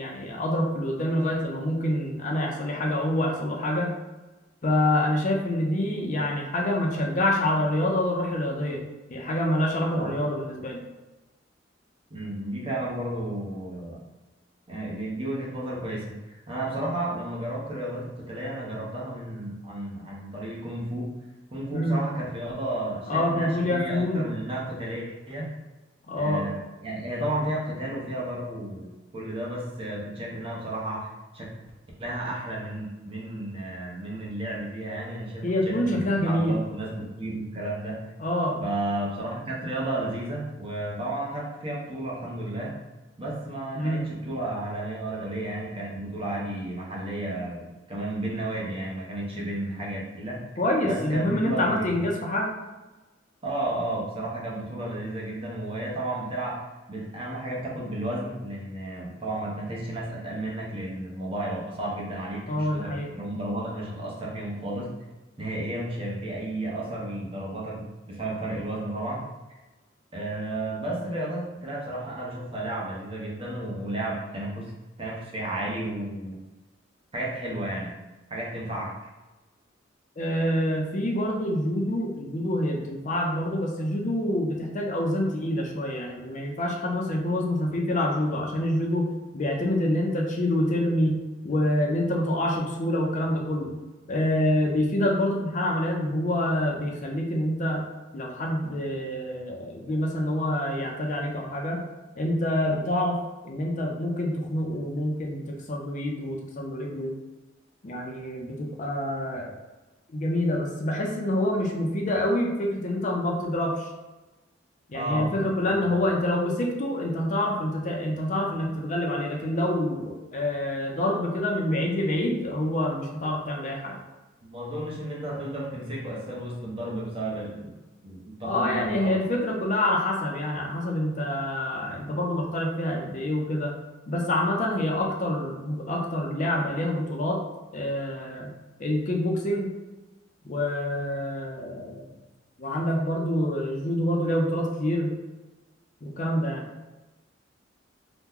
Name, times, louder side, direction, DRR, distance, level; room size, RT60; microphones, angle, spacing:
voice 1, 0.0-3.9 4.6-8.8 9.1-10.8 21.7-22.0 23.1-24.3 26.1-26.5 35.4-36.6 38.2-38.6 43.7-44.0 50.6-52.5 62.5-63.1 80.2-91.2 91.4-93.7 94.1-97.8 98.1-101.8 102.2-105.4 105.7-107.1 107.8-109.5 110.1-113.9 114.9-124.0 128.4-133.7 134.1-137.4 137.7-138.5 138.8-139.7 140.4-142.0 142.6-145.1 146.0-146.6, left 1 dB, 45° left, 0 dB, 0.5 m, -26 dB
voice 2, 12.1-14.0 14.7-21.1 21.5-25.5 26.1-31.1 31.3-31.5 32.0-38.0 38.6-42.8 43.2-50.4 50.8-52.0 53.4-64.9 65.4-69.2 70.1-76.4 77.1-77.9 78.3-79.0 114.9-115.3 115.7-116.0 124.4-127.7 128.0-129.2, right 1 dB, 30° right, -4 dB, 0.8 m, -33 dB
2.9 x 2.2 x 3.6 m, 1.1 s
head